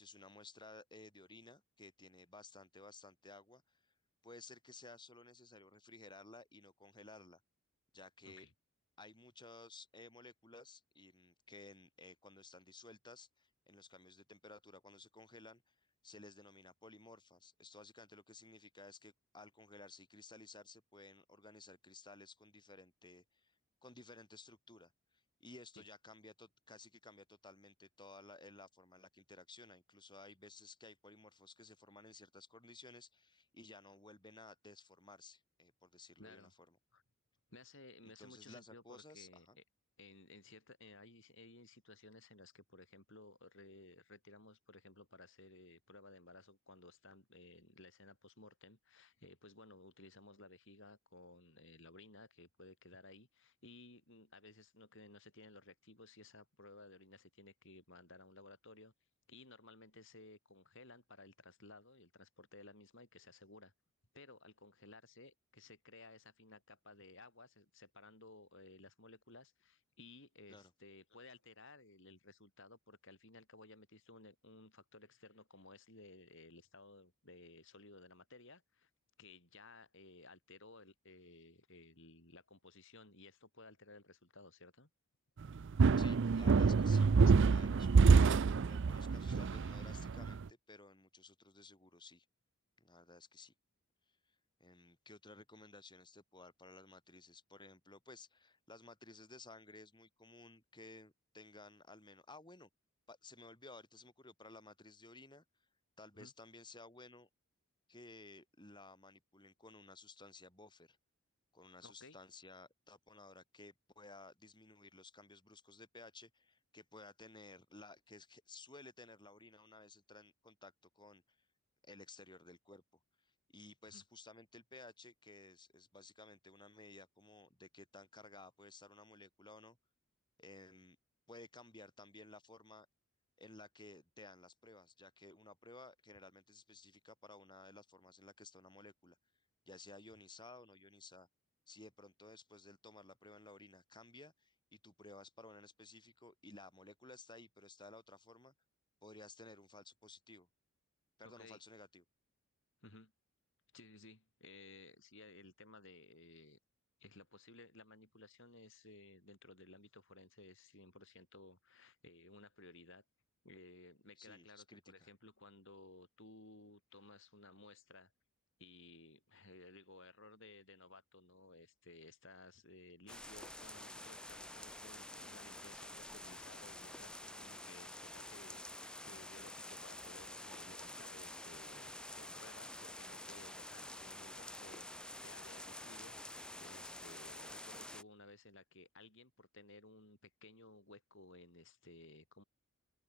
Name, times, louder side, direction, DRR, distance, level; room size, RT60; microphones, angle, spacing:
voice 1, 0.0-3.8 4.2-7.4 7.9-8.5 9.0-15.7 16.0-23.5 23.8-36.5 38.0-39.6 70.5-70.7 86.0-92.3 92.8-93.5 94.3-102.7 103.1-105.4 106.0-107.3 107.9-111.0 111.5-121.4 121.8-122.8 123.2-129.8 130.4-131.0 131.3-132.9 133.4-139.2 139.7-141.3 141.7-148.5 149.0-150.5 151.2-152.0 164.2-165.1, left 3 dB, 20° left, 7.6 m, -57 dB
voice 2, 36.2-36.5 36.9-37.0 37.5-39.6 40.0-58.9 59.3-63.7 64.1-78.9 79.2-84.9 86.7-87.2 106.1-106.3 111.8-112.2 123.9-124.0 151.2-151.6 152.8-153.1 153.7-156.6 157.0-163.0 163.4-168.1 168.6-192.4, left 2 dB, 55° left, 5.9 m, -58 dB
sound 1, 85.4-90.4, right 5 dB, 55° right, 0.4 m, -27 dB
sound 2, 173.1-188.0, left 1 dB, 5° left, 6.9 m, -49 dB
open air
head